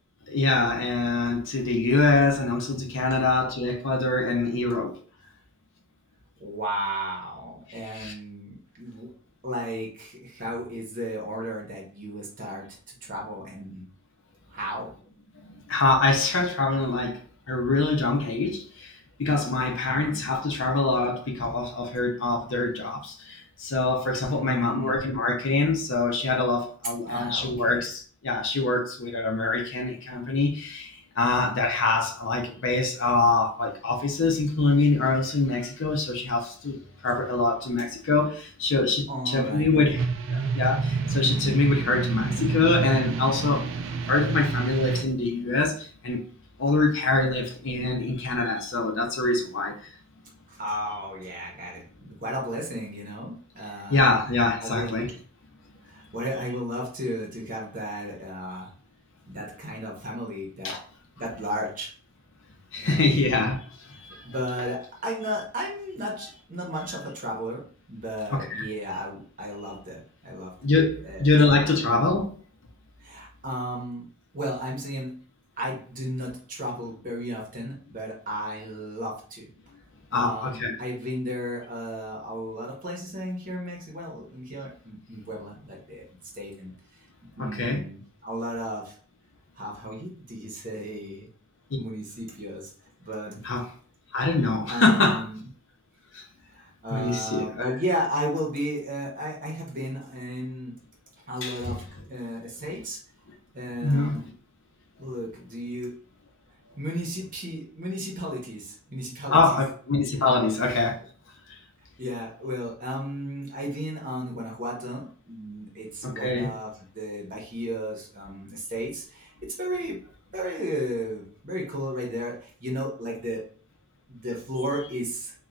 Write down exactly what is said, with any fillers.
Yeah, and to the U S and also to Canada, to Ecuador and Europe. Wow. And w- like, how is the order that you start to travel and how? How I started traveling like a really young age because my parents have to travel a lot because of her of their jobs. So, for example, my mom worked in Mm. marketing, so she had a lot. Of, uh, Ah, she okay. works, yeah, she works with an American company uh, that has like base uh, like offices in Colombia and also in Mexico. So she has to travel a lot to Mexico. So she Oh took my me with, God. yeah. So she took me with her to Mexico, and also part of my family lives in the U S and older her lived in in Canada. So that's the reason why. Oh yeah, I got it. What a blessing, you know. Yeah, Um, yeah, I will. exactly. What I would love to to have that uh, that kind of family that that large, you know. Yeah. But I'm not I'm not not much of a traveler. Okay. But yeah, I, I loved it. I loved You uh, you don't like to traveling. travel? Um, well, I'm saying I do not travel very often, but I love to. Oh, okay. Um, I've been there uh, a lot of places in here in Mexico. Well, in here in in Puebla, like the state, and Okay. mm, a lot of how how you do you say municipios, but How, I don't know. um, Let me see. uh, but yeah, I will be. Uh, I I have been in a lot of uh, states. Um, Mhm. Look, do you municipi municipalities Oh, municipalities? uh, municipalities. Okay. Yeah, well, um, I've been on Guanajuato. Mm, It's one Okay. of the Bajío's um, states. It's very, very, uh, very cool right there. You know, like the the floor is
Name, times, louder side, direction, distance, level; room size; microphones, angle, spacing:
voice 1, 0.3-5.0 7.9-8.1 15.5-17.2 17.5-18.9 19.2-36.8 37.0-40.0 40.3-43.7 44.1-46.2 46.6-49.8 53.9-55.1 60.6-60.8 62.7-63.6 64.0-64.2 68.3-68.6 70.6-72.3 80.1-80.8 87.4-87.8 93.4-93.7 94.1-95.3 96.1-96.2 96.9-97.7 101.4-101.8 103.8-104.2 109.3-111.0 116.0-116.5, left 3 dB, 65° left, 0.6 m, -24 dB
voice 2, 6.4-9.1 9.4-13.9 14.5-14.9 19.8-20.2 24.3-25.0 27.0-27.8 39.1-39.9 50.5-54.2 54.6-55.2 55.9-58.7 59.3-60.8 61.2-61.9 62.8-63.5 64.2-70.5 71.0-72.0 73.0-74.1 74.3-75.2 75.6-79.5 80.1-88.9 89.6-91.3 91.7-92.7 93.0-93.5 94.7-95.5 96.5-100.8 101.3-103.0 103.5-104.2 105.0-106.0 106.8-109.6 110.2-110.4 112.0-120.0 120.3-123.5 124.1-125.3, equal, 40° right, 0.9 m, -34 dB
sound 1, 39.9-45.0, right 4 dB, 70° right, 0.3 m, -28 dB
3.0 x 2.3 x 2.5 m
head